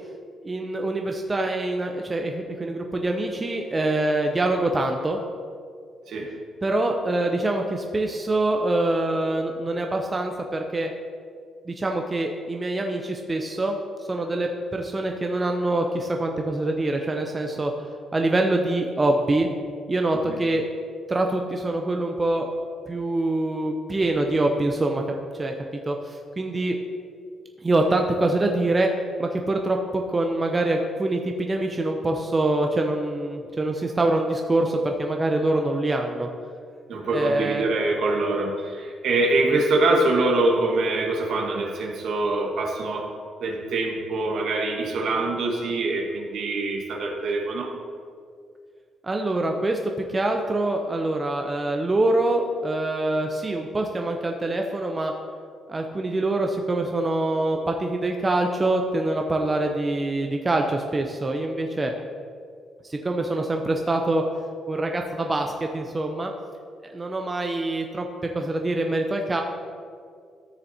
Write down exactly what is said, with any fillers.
In università e in cioè e e con il gruppo di amici, ehm, dialogo tanto Sì. però, ehm, diciamo che spesso, uhm, non è abbastanza perché diciamo che i miei amici spesso sono delle persone che non hanno chissà quante cose da dire, cioè nel senso, a livello di hobby, io noto Sì. che tra tutti sono quello un po' più pieno di hobby insomma, cap cioè capito? Quindi io ho tante cose da dire, ma che purtroppo con magari alcuni tipi di amici non posso cioè non cioè non si instaura un discorso perché magari loro non li hanno. Non puoi Ehm condividere con loro. E e in questo caso loro come cosa fanno? Nel senso, passano del tempo magari isolandosi e quindi stando al telefono? Allora, questo più che altro allora, ehm, loro, ehm, sì, un po' stiamo anche al telefono, ma alcuni di loro siccome sono patiti del calcio tendono a parlare di di calcio spesso. Io invece, siccome sono sempre stato un ragazzo da basket insomma, ehm, non ho mai troppe cose da dire in merito al ca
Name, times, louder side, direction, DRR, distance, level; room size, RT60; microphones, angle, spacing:
voice 1, 0.4-5.2 6.6-10.9 11.7-13.8 14.1-19.5 19.9-20.7 21.1-22.5 22.9-25.0 25.4-25.5 25.9-26.7 27.6-28.9 29.2-36.3 37.1-37.6 49.0-49.8 50.1-55.1 55.7-61.9 62.8-64.2 64.7-66.3 66.8-68.1 68.3-69.4, right 2 dB, 30° right, 3 dB, 0.7 m, -25 dB
voice 2, 36.9-43.1 43.4-47.7, right 2 dB, 70° right, 1 dB, 1.4 m, -24 dB
13.0 x 6.7 x 2.9 m, 2.2 s
supercardioid pair, 55°, 0 cm